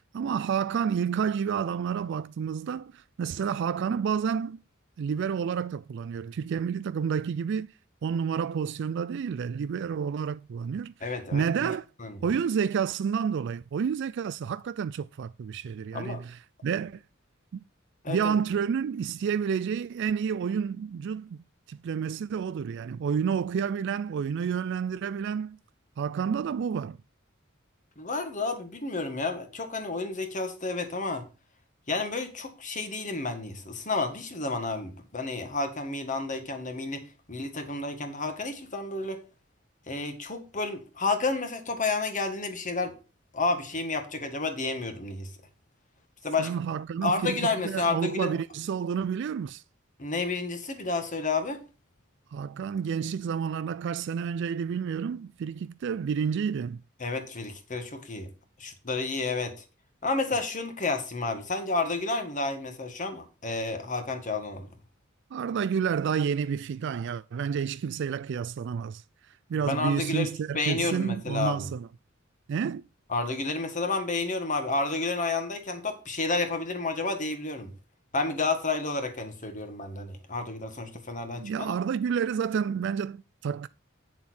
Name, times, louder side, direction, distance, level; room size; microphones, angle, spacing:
voice 1, 0.0-4.6 5.0-7.7 8.0-10.9 11.3-11.9 12.2-17.0 17.5-17.6 18.1-21.4 21.7-25.6 26.0-27.0 46.4-49.6 52.3-56.8 65.3-69.0 69.5-71.9 72.5-72.8 81.4-83.7, right 7 dB, 60° right, 0.3 m, -30 dB
voice 2, 11.0-11.7 12.0-12.2 15.9-16.2 18.0-18.4 28.0-31.2 31.9-39.2 39.9-42.9 43.3-45.3 46.2-46.5 47.0-48.3 50.0-51.6 57.0-58.3 58.6-59.5 60.0-64.7 69.5-71.7 73.1-77.7 78.1-81.7, left 3 dB, 40° left, 1.7 m, -31 dB
8.3 x 7.1 x 4.3 m
head